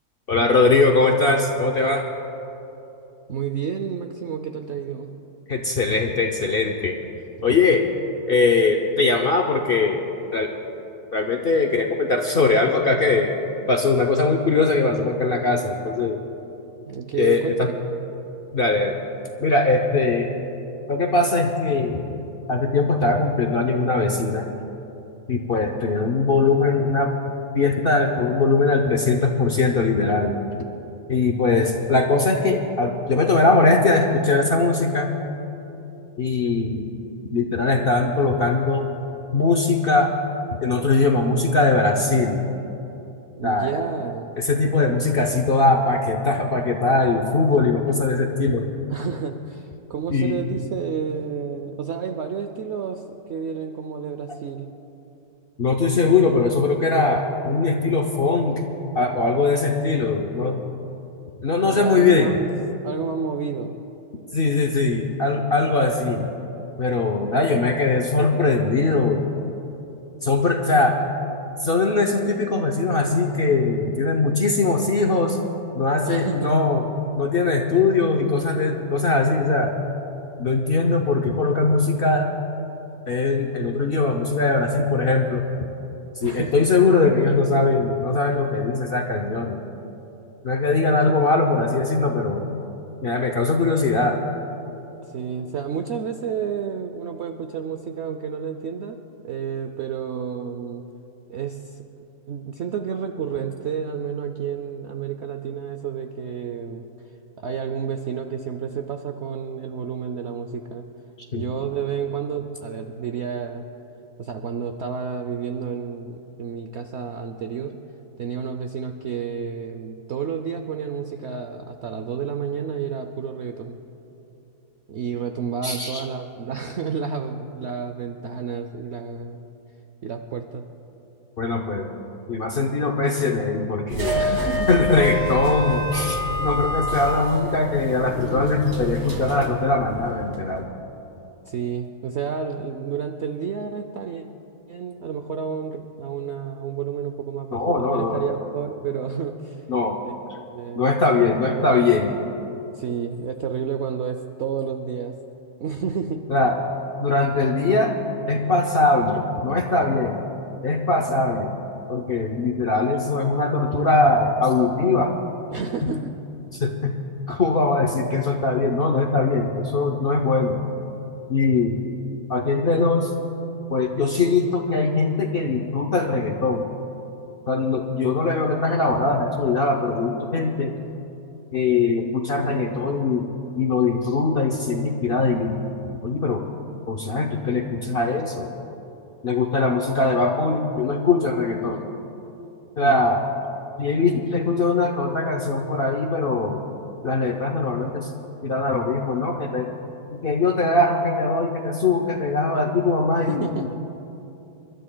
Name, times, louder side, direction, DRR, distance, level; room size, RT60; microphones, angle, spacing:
voice 1, 0.3-2.0 5.5-6.9 7.4-7.8 8.3-10.0 10.3-10.5 11.1-13.4 13.7-16.2 17.2-17.7 18.5-18.9 19.4-20.3 20.9-22.0 22.5-24.5 25.3-27.1 27.5-30.3 31.1-35.2 36.2-37.0 37.3-38.9 39.3-40.1 40.6-42.4 43.4-43.8 44.4-48.7 50.1-50.4 55.6-58.7 58.9-60.6 61.4-62.4 64.3-66.2 66.8-69.2 70.2-71.0 71.6-75.4 75.7-76.8 77.2-79.8 80.4-82.3 83.1-85.4 86.2-89.6 90.4-92.4 93.0-94.2 111.3-111.4 125.6-126.0 131.4-131.9 132.3-134.1 134.7-140.7 147.5-148.4 149.7-150.0 150.7-152.1 156.3-156.6 157.0-157.9 158.3-160.2 160.6-161.5 161.9-165.2 166.5-167.0 167.3-170.6 171.3-171.8 172.3-173.1 173.7-176.6 177.5-180.7 181.5-183.2 183.6-185.7 186.0-186.4 186.9-188.5 189.2-191.8 192.8-193.2 193.8-196.6 197.0-198.1 198.4-199.7 200.1-203.7, left 3 dB, 55° left, 3 dB, 0.7 m, -21 dB
voice 2, 3.3-5.1 7.5-7.6 16.9-17.7 30.5-30.6 43.4-44.3 48.9-54.7 61.6-62.5 62.8-63.8 76.0-76.6 86.2-86.7 90.9-91.3 95.1-100.9 101.3-106.9 107.4-110.9 111.4-113.7 114.2-117.8 118.2-123.8 124.9-129.4 130.0-130.6 134.1-134.7 141.4-144.2 144.7-149.6 150.0-150.1 150.5-151.2 151.5-151.8 152.7-155.1 155.6-156.2 165.5-166.1 192.8-192.9 203.2-203.7, right 7 dB, 70° right, 6 dB, 0.6 m, -30 dB
sound 1, 133.9-140.4, left 1 dB, 90° right, 2.5 m, -28 dB
28.5 x 12.5 x 2.2 m, 2.9 s
omnidirectional pair, 1.7 m